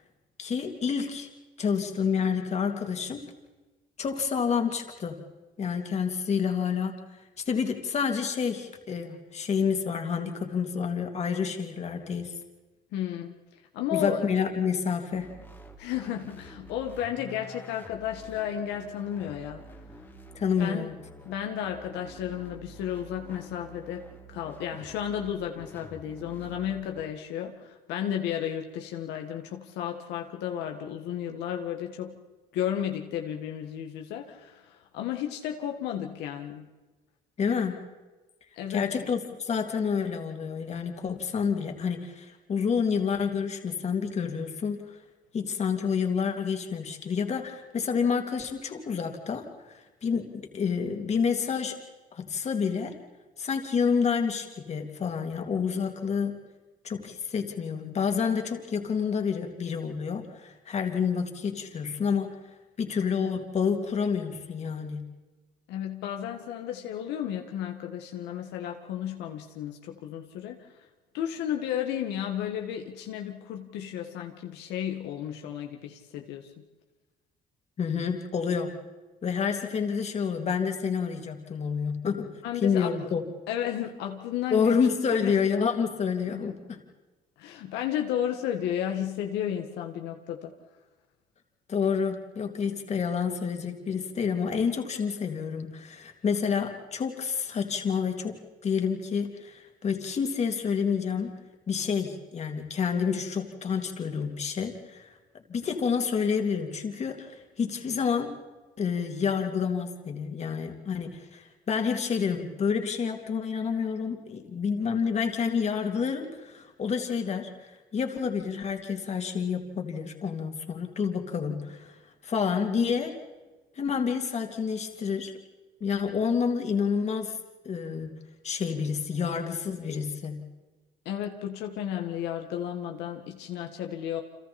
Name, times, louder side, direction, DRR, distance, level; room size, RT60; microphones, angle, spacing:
voice 1, 0.4-1.3 1.6-3.2 4.0-5.1 5.6-7.0 7.5-12.3 13.9-15.3 20.3-20.9 37.4-37.8 38.7-44.9 45.3-51.8 52.1-53.0 53.4-56.4 56.8-62.3 62.8-65.0 77.8-78.7 79.2-82.3 82.6-83.2 84.5-86.8 91.7-101.4 101.7-105.1 105.5-108.4 108.8-117.5 117.9-122.0 122.2-123.2 123.8-125.3 125.8-127.4 127.6-128.1 128.4-130.4, left 6 dB, 40° left, 4 dB, 2.8 m, -29 dB
voice 2, 12.9-13.4 13.7-14.3 15.8-19.6 20.6-20.9 21.2-24.1 24.3-32.1 32.5-36.7 38.6-38.9 65.7-70.7 71.1-76.5 82.4-83.0 83.5-84.7 85.1-85.4 87.4-90.5 131.0-134.2, left 10 dB, 90° left, 3 dB, 1.7 m, -33 dB
sound 1, 15.1-27.1, right 1 dB, 10° left, 2.4 m, -49 dB
29.5 x 26.5 x 4.3 m, 1.2 s
cardioid pair, 110°, 17 cm